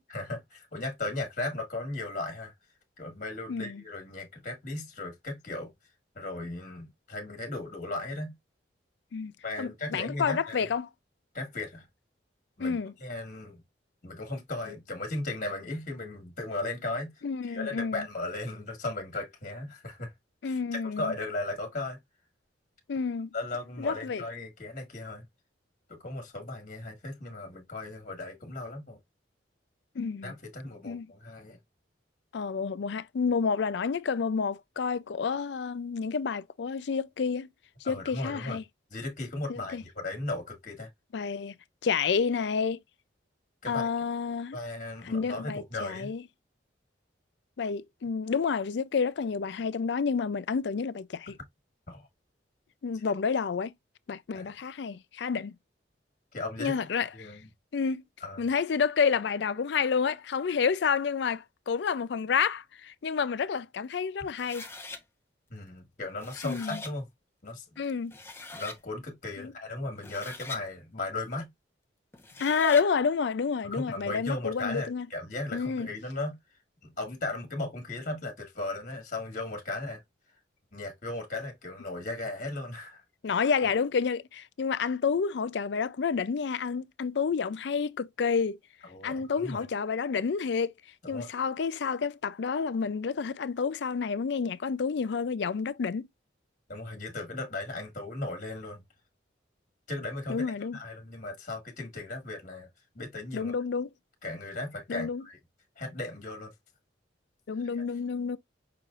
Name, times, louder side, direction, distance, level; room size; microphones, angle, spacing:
voice 1, 0.1-2.5 3.0-5.7 6.1-8.3 9.4-10.7 11.3-11.9 12.6-13.6 14.0-17.1 17.4-20.1 20.4-22.0 23.3-25.2 25.9-29.0 30.2-31.6 37.8-38.6 38.9-40.9 43.6-43.9 44.5-46.1 51.9-52.1 52.9-53.0 54.3-54.5 56.3-56.7 57.1-57.5 58.2-58.4 65.5-67.1 67.4-67.8 68.5-71.5 73.6-76.4 76.8-80.0 80.7-83.3 88.8-89.6 91.0-91.3 96.7-98.8 99.9-102.7 102.9-103.5 104.2-105.4 105.8-106.5, left 2 dB, 40° left, 1.6 m, -36 dB
voice 2, 3.5-3.8 9.1-9.3 9.6-10.9 12.6-12.9 17.2-18.0 20.4-21.1 22.9-23.3 23.8-24.2 30.0-30.3 30.8-31.1 32.3-37.5 37.9-38.6 39.5-39.8 41.1-41.5 41.8-42.8 43.7-44.6 45.0-46.2 47.6-51.3 52.8-53.7 54.1-55.5 56.6-57.1 57.7-58.0 58.4-64.7 66.4-66.8 67.8-68.1 69.4-69.5 72.4-75.1 75.5-75.9 83.2-88.6 89.0-90.7 91.1-96.1 100.3-100.8 103.3-103.9 104.9-105.2 107.5-108.4, left 5 dB, 65° left, 0.4 m, -29 dB
sound 1, 64.4-65.0 66.0-66.9 67.7-67.8 68.1-68.8 69.9-70.6 72.1-72.9, left 2 dB, 10° left, 0.7 m, -41 dB
5.8 x 3.3 x 2.4 m
head